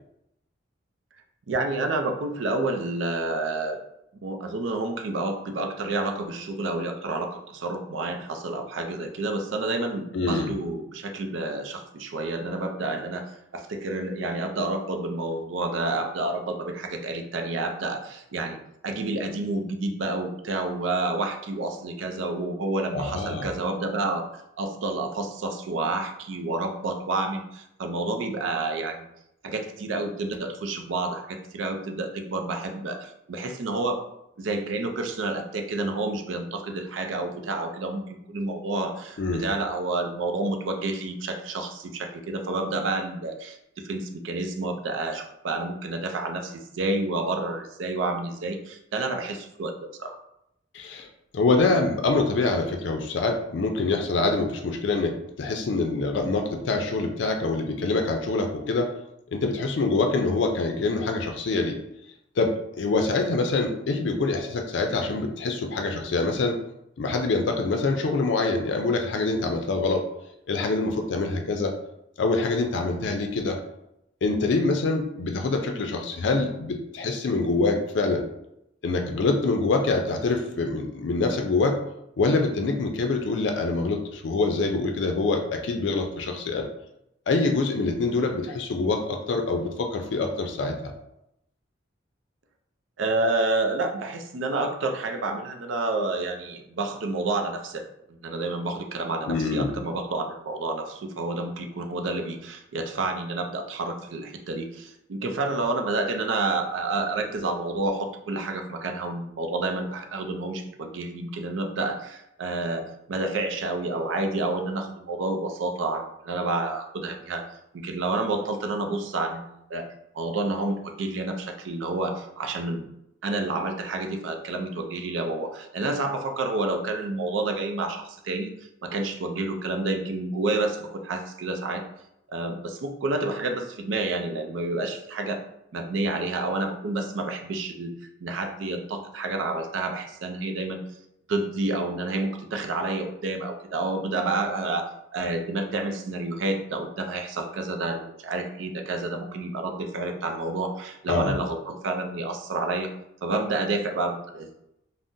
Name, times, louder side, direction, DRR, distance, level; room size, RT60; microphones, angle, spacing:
voice 1, 1.5-3.8 4.2-18.6 18.8-24.3 24.6-29.1 29.4-34.0 34.4-43.6 43.8-50.2 93.0-117.4 117.7-119.9 120.1-122.9 123.2-128.5 128.8-131.8 132.3-135.4 135.7-137.9 138.2-140.8 141.3-152.9 153.2-154.5, right 2 dB, 85° right, 5 dB, 0.4 m, -29 dB
voice 2, 10.1-10.5 22.9-23.5 39.2-39.5 50.7-51.1 51.3-58.9 59.3-61.8 62.4-66.6 67.0-70.1 70.5-71.7 72.2-73.6 74.2-78.3 78.8-81.8 82.2-86.7 87.3-90.9 99.3-99.8 151.1-151.4, left 3 dB, 70° left, 4 dB, 0.4 m, -25 dB
3.6 x 2.0 x 2.6 m, 0.81 s
head